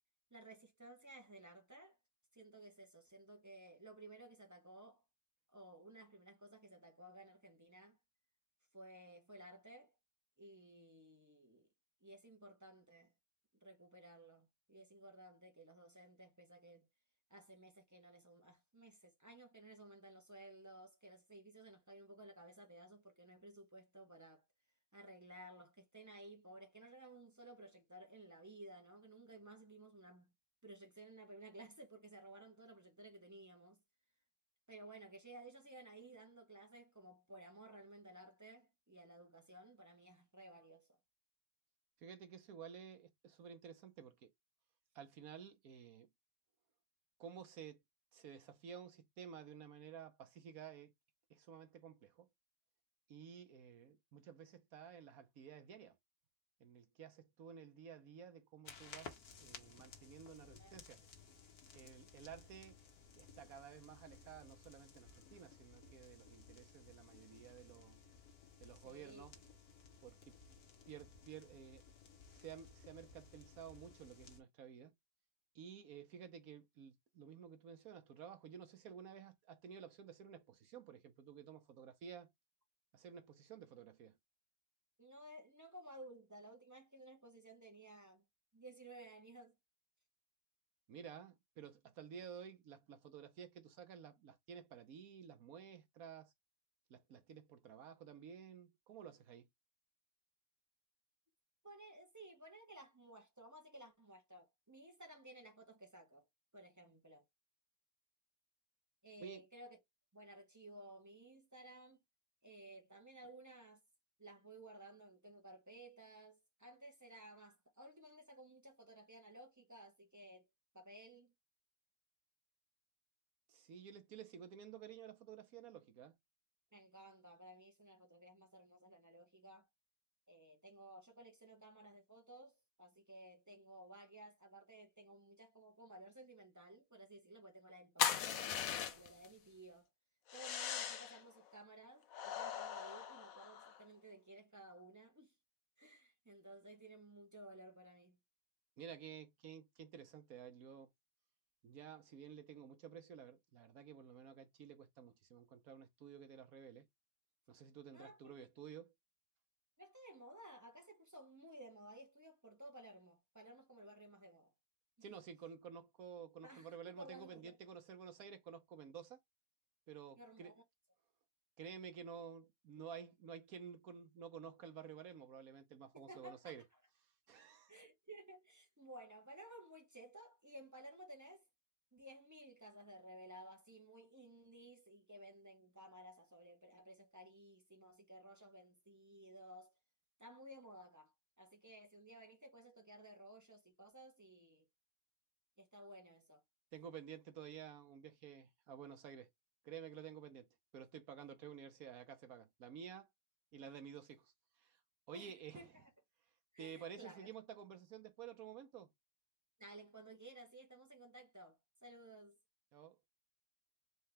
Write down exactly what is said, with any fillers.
La resistencia desde el arte, siento que es eso, siento que lo primero que se atacó, o una de las primeras cosas que se atacó acá en Argentina, fue, fue el arte y, y es importante recuperarlo. Y es importante que los docentes, pese a que hace meses que no les aumentan, meses, años que no les aumentan los sueldos, que los edificios se nos caen un poco en la cabeza a pedazos porque no hay presupuesto para arreglarlos, que estén ahí pobres, que no tengan un solo proyector en la vida, ¿no? Que nunca más vimos una proyección en una primera clase porque se robaron todos los proyectores que teníamos. Pero bueno, que llega, ellos sigan ahí dando clases como por amor realmente al arte y a la educación, para mí es re valioso. Fíjate que eso igual es súper interesante porque al final, eh, cómo se, se desafía un sistema de una manera pacífica es, es sumamente complejo y eh, muchas veces está en las actividades diarias, en el que haces tú en el día a día de cómo tú vas eh, manteniendo una resistencia. El, el arte está cada vez más alejada no solamente en Argentina, sino que de los intereses de la mayoría de los, de los gobiernos, porque pier, pier, eh, se, ha, se ha mercantilizado mucho lo que es nuestra vida. Y eh, fíjate que lo mismo que tú mencionas, tu trabajo, yo no sé si alguna vez has, has tenido la opción de hacer una exposición, por ejemplo, tú que tomas fotografía, hacer una exposición de fotografía. No, no como adulta, la última vez que en una exposición tenía diecinueve años. Mira, pero hasta el día de hoy las, las fotografías que tú sacas las, las tienes para ti, las muestras, las, las tienes por trabajo también. ¿Cómo lo haces ahí? Poner, sí, poner que las muestro, vamos a decir que las muestro. Mi Instagram tiene las fotos que saco, por ejemplo. Eh, creo que es buen archivo mi Instagram. Eh, también algunas las voy guardando, tengo carpetas. Antes era más, últimamente saco mucha fotografía analógica, así que papel. Sí, yo le, yo le sigo teniendo cariño a la fotografía analógica. Me encanta, para mí es una de las fotografías más hermosas la analógica. Eh, tengo, yo colecciono cámaras de fotos, así que tengo varias, aparte tengo muchas como con valor sentimental, por así decirlo, porque tengo la de mi papá, la de mi tío. Todo el mundo me está pasando sus cámaras, y me acuerdo exactamente de quién es cada una. Entonces tienen mucho valor para mí. Mira, qué, qué, qué interesante, ¿eh? Yo ya, si bien le tengo mucho aprecio, la, ver, la verdad que por lo menos acá en Chile cuesta muchísimo encontrar un estudio que te las revele. No sé si tú tendrás ah, tu propio estudio. ¿No está de moda? Acá se puso muy de moda, hay estudios por todo Palermo. Palermo es como el barrio más de moda. Sí, no, sí, con, conozco, conozco ah, el barrio de Palermo, tengo pendiente conocer Buenos Aires, conozco Mendoza, pero cre, créeme que no, no, hay, no hay quien con, no conozca el barrio Palermo, probablemente el más famoso de Buenos Aires. Bueno, Palermo es muy cheto y en Palermo tenés diez mil casas de revelado, así muy indies y que venden cámaras a, sobre, a precios carísimos y que rollos vencidos. Está muy de moda acá. Así que si un día veniste puedes estoquear de rollos y cosas y, y está bueno eso. Tengo pendiente todavía un viaje a Buenos Aires. Créeme que lo tengo pendiente, pero estoy pagando tres universidades, acá se pagan. La mía y la de mis dos hijos. Oye, eh, ¿te parece claro. si seguimos esta conversación después en otro momento? Dale, cuando quieras, sí, estamos en contacto. Saludos. Chao.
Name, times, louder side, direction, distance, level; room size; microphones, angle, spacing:
voice 1, 0.3-2.0 2.3-5.0 5.5-8.0 8.7-9.9 10.4-11.7 12.0-13.1 13.6-16.9 17.3-24.4 24.9-30.3 30.6-33.8 34.7-41.0 60.3-60.7 68.7-69.3 85.0-88.2 88.5-89.5 101.6-106.3 106.5-107.2 109.0-109.8 110.1-112.0 112.4-113.8 114.2-120.5 120.7-121.3 126.7-129.7 130.3-139.9 140.3-145.3 145.8-148.2 157.9-158.3 159.8-164.5 166.4-167.6 170.2-170.6 176.1-176.5 177.7-181.4 181.9-189.7 190.2-191.1 191.4-194.7 195.6-196.4 205.1-205.9 206.5-207.3 209.6-212.4, right 1 dB, 15° right, 1.2 m, -57 dB
voice 2, 42.0-44.3 44.9-46.1 47.2-47.8 48.1-50.9 51.3-52.3 53.1-56.0 56.6-61.0 61.7-62.8 63.1-68.0 68.6-69.3 70.0-70.4 70.9-71.8 72.3-74.9 75.5-82.3 82.9-84.2 90.9-96.3 96.9-99.5 109.2-109.4 123.5-126.2 148.8-150.9 151.6-156.9 157.5-158.9 165.0-169.2 169.9-170.6 171.6-176.6 177.3-177.7 196.7-199.3 199.6-203.1 203.5-204.3 204.6-204.8 205.1-205.7 206.6-208.9 212.7-213.0, right 8 dB, 75° right, 1.3 m, -53 dB
sound 1, 58.7-74.4, left 5 dB, 90° left, 1.5 m, -59 dB
sound 2, 138.0-139.3 140.3-141.2 142.1-143.8, left 9 dB, 70° left, 1.1 m, -39 dB
4.4 x 2.8 x 3.3 m
omnidirectional pair, 1.5 m